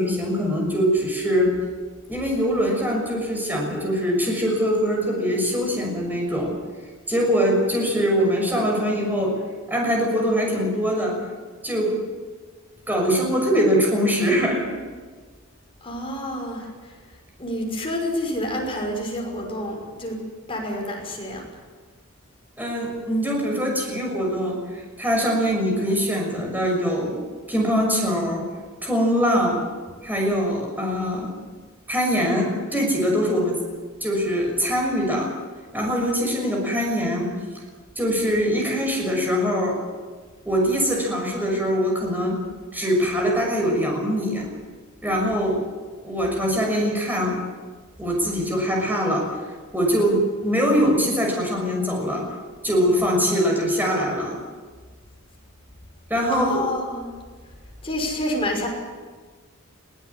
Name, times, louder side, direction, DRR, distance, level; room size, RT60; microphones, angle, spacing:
voice 1, 0.0-1.5 2.1-6.5 7.1-9.4 9.7-11.2 11.6-11.9 12.9-14.7 22.6-24.6 25.0-27.2 27.5-28.5 28.8-29.6 30.0-31.3 31.9-33.6 34.0-35.3 35.7-37.3 37.9-39.8 40.4-42.4 42.7-44.5 45.0-45.6 46.0-47.4 48.0-49.4 49.7-52.2 52.6-54.4 56.1-56.6, equal, 10° right, 0 dB, 6.4 m, -22 dB
voice 2, 15.8-17.0 17.4-20.2 20.5-21.5 56.3-57.1 57.8-58.7, left 1 dB, 25° left, 0 dB, 5.8 m, -28 dB
22.0 x 17.0 x 8.4 m, 1.5 s
head